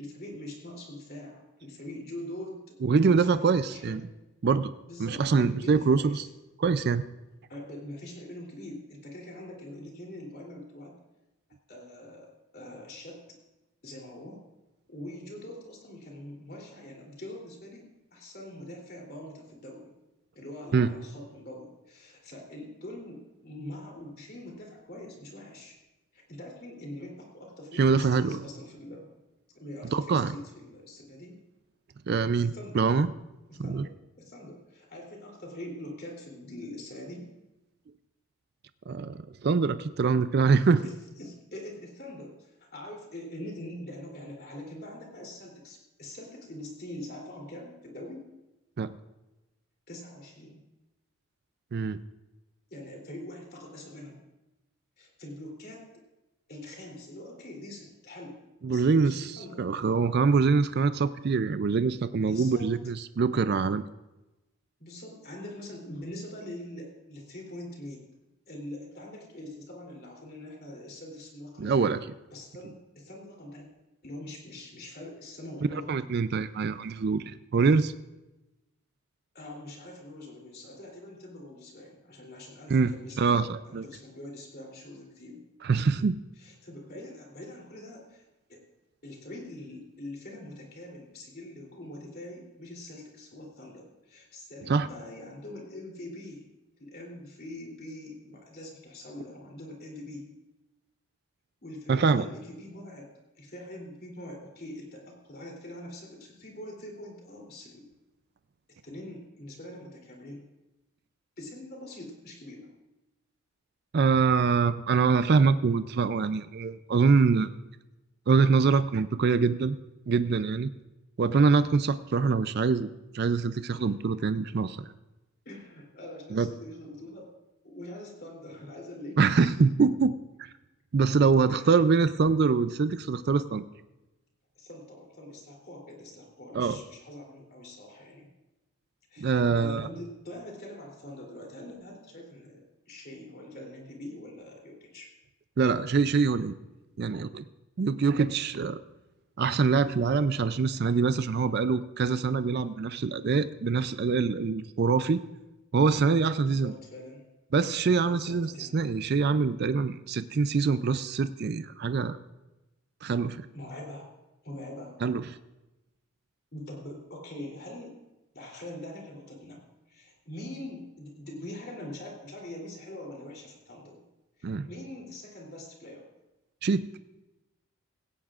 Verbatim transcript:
الفريق مش ناقصه دفاع، الفريق جو دورت وجدي مدافع كويس يعني برضه مش بالظبط احسن مش زي كروس بس كويس يعني. ما فيش فرق بينهم كبير. انت كده كان عندك الاثنين المهاجم بتوعك آه آه الشات زي ما هو، وجو دورت اصلا كان مرشح يعني. جو دورت بالنسبه لي احسن مدافع بارامتر في الدوري اللي هو على على امم الخط من بره. فدول مع وشيء مدافع كويس مش وحش. انت عارف مين ان مين اقوى اكتر شيء فريق مدافع حلو. استفز اصلا في ال- مين اكتر فريق اتوقع استفز في السنه دي؟ آه مين الثندر. لواما الثندر الثندر عارف مين اكتر فريق بلوكات في ال- السنه دي؟ ثاندر اكيد طالما بنتكلم عليه. الث- الث- الثندر. عارف إيه- إن- إن- يعني يعني لكن بقى عندك بقى السلتكس. السلتكس الستيلز عارف رقم كام في الدوري؟ لا تسعة وعشرين. امم يعني فريق واحد فقط اسوء منهم في البلوكات، الخامس اللي هو اوكي ديسنت حلو. بس مش مش بورزينجس الثندر. هو كمان بورزينجس كمان اتصاب كتير يعني. بورزينجس لو كان موجود بالظبط بورزينجس بلوكر عالمي. بالظبط. عندك مثلا بالنسبه بقى لل للثري بوينت مين ال... انت عندك ال- طبعا اللي عارفين ان احنا السلتكس من رقم الاول اثنين، اكيد. بس الثن- الثندر رقم ثلاثه اللي هو مش مش مش فرق السماء مين والارض. رقم اتنين؟ طيب هي عندي فضول يعني. ووريرز. آه مش عارف الويرز ولا مين، تقريبا تيمبر وولفز باين، عشان عشان الفا كان امم لسه اه صح عند ممكن. جسمه بيقعد يسبام شوز كتير. فبعيدا بعيدا عن كل ده، الفريق ال- اللي فعلا متكامل بسجل هجوم ودفاعي مش السلتكس، هو الثاندر. الثانيين صح بقى عندهم الام في بي. الام في بي لازم تحسب له لانه عندهم الام في بي. انا والفريق حاليا فاهمك. ام في بي مرعب. الفريق حاليا ام في بي مرعب. اوكي انت اكتر حاجه تتكلم عنها في السلتكس ثري بوينت ثري بوينت اه بس ال- التنين بالنسبه لنا متكاملين بسنه بسيطه مش كبيره. آه انا فاهمك ومتفق يعني. اظن وجهة نظرك منطقية جدا جدا يعني. واتمنى انها تكون صح بصراحة. انا مش عايز مش عايز السلتكس ياخدوا البطولة تاني، مش ناقصة يعني. انا مش عايز بس السلتكس ياخد البطوله ومش عايز الثاندر، انا عايز الليكرز. بس لو هتختار بين الثاندر والسلتكس هتختار الثاندر. الثاندر طبعا، الثاندر يستحقوها بجد يستحقوها، اه مش مش هزعل منهم قوي الصراحه يعني. آه، آه، طب احنا بنتكلم عن الثاندر دلوقتي، هل هل انت شايف ان الشيء هو اللي فعلا الام في بي ولا يوكيتش؟ لا لا شيء شيء هو الإيه يعني. اوكي يوك يوكيتش آه، احسن لاعب في العالم، مش علشان السنة دي بس، عشان هو بقاله كذا سنة بيلعب بنفس الاداء بنفس الاداء ال- الخرافي. وهو السنة دي احسن سيزون. بالظبط فعلا. بس شيء عامل سيزون بالظبط يعني. استثنائي. شيء عامل تقريبا ستين سيزون بلس ثلاثين، حاجة تخلف يعني. مرعبه مرعبه. تخلف. طب اوكي، هل خلينا ده نرجع لنقطتنا. مين د- د- ودي حاجه انا مش عارف مش عارف هي ميزه حلوه ولا وحشه في الثاندر. مم. مين ذا سكند بيست بلاير؟ شيت.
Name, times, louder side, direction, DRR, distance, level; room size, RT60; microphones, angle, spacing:
voice 1, 0.0-4.0 4.9-6.3 7.5-11.0 11.7-13.2 13.8-14.4 14.9-17.8 18.1-19.9 20.3-25.8 26.1-29.1 29.5-31.4 32.5-32.8 33.5-33.9 34.2-37.3 40.8-40.9 41.2-48.2 49.9-50.6 52.7-54.2 55.0-55.9 56.5-58.4 58.6-59.6 62.2-62.7 64.8-68.0 68.5-71.9 72.3-73.7 74.0-75.9 76.8-76.9 79.3-85.4 86.4-88.2 88.5-88.6 89.0-96.4 96.8-100.3 101.6-103.1 103.4-107.9 108.8-110.4 111.4-112.7 123.8-124.3 125.4-127.3 127.6-129.5 131.5-131.6 134.5-138.3 139.1-145.1 156.4-157.2 158.0-158.7 163.5-164.1 164.4-165.0 166.5-168.0 168.3-169.6 169.9-174.0 174.7-176.1, left 1 dB, 45° left, -1 dB, 3.1 m, -43 dB
voice 2, 2.8-4.0 4.4-4.7 5.0-6.2 6.6-7.0 20.7-20.9 27.8-28.4 29.9-30.3 32.1-33.1 33.6-33.8 38.9-40.9 48.8-48.9 51.7-52.0 58.6-63.8 71.6-72.1 75.7-77.9 82.7-83.9 85.6-86.2 94.7-94.9 101.9-102.3 113.9-117.5 118.3-119.8 120.1-120.7 121.2-122.9 123.1-124.8 126.3-126.5 129.2-130.5 130.9-133.6 136.5-136.8 139.2-139.9 145.6-146.6 147.0-147.4 147.8-148.8 149.4-155.2 155.7-156.7 157.5-162.2 163.0-163.4 165.0-165.2 174.4-174.7 176.6-176.9, right 5 dB, 45° right, 13 dB, 0.4 m, -24 dB
16.5 x 16.5 x 2.5 m, 1.0 s
head